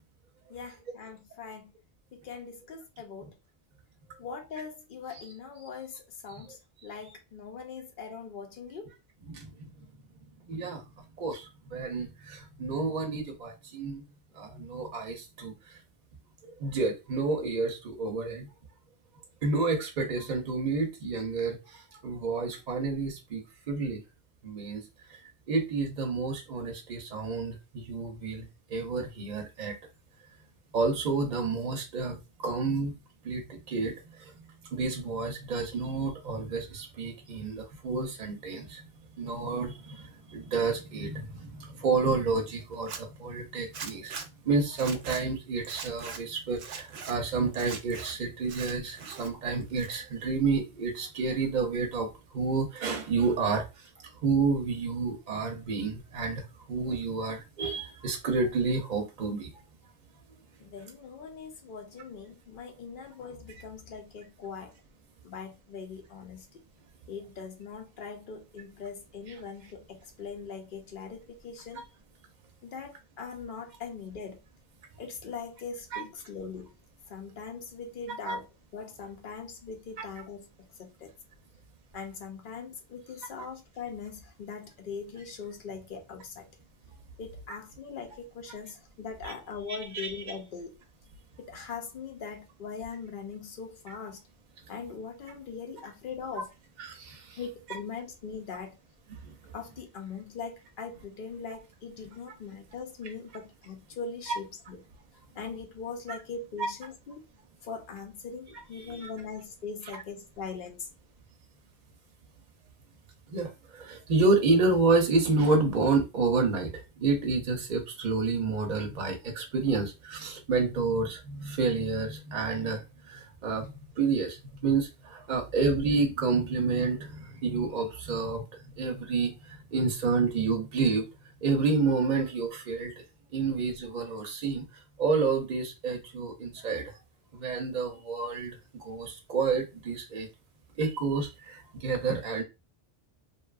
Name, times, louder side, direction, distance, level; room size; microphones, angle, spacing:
voice 1, 0.5-1.7 2.1-3.4 4.2-8.9 60.6-64.8 65.2-66.6 67.1-71.8 72.6-74.4 75.0-76.7 77.1-78.5 78.7-81.1 81.9-86.5 87.2-90.8 91.4-94.2 94.7-96.5 97.4-98.8 99.5-104.8 105.4-107.2 107.6-110.9, left 5 dB, 60° left, 0.7 m, -41 dB
voice 2, 9.3-9.7 10.5-10.8 11.2-14.0 14.4-15.5 16.4-18.5 19.4-24.0 24.4-24.8 25.1-25.2 25.5-29.8 30.7-32.9 33.2-33.9 34.7-38.8 39.2-53.7 54.2-56.4 56.7-59.5 75.9-76.0 78.3-78.4 89.2-89.3 89.7-90.2 96.8-97.4 99.3-99.4 106.6-106.7 108.8-109.1 113.3-131.1 131.4-132.9 133.3-134.6 135.0-136.9 137.3-140.3 140.8-142.4, right 4 dB, 50° right, 0.6 m, -29 dB
Zipper (clothing), 42.7-43.0 43.7-44.3 44.7-45.2 45.6-46.2 46.6-47.1 47.5-48.1 48.5-49.3 49.6-50.2, right 6 dB, 80° right, 0.8 m, -41 dB
2.7 x 2.3 x 2.3 m
omnidirectional pair, 1.1 m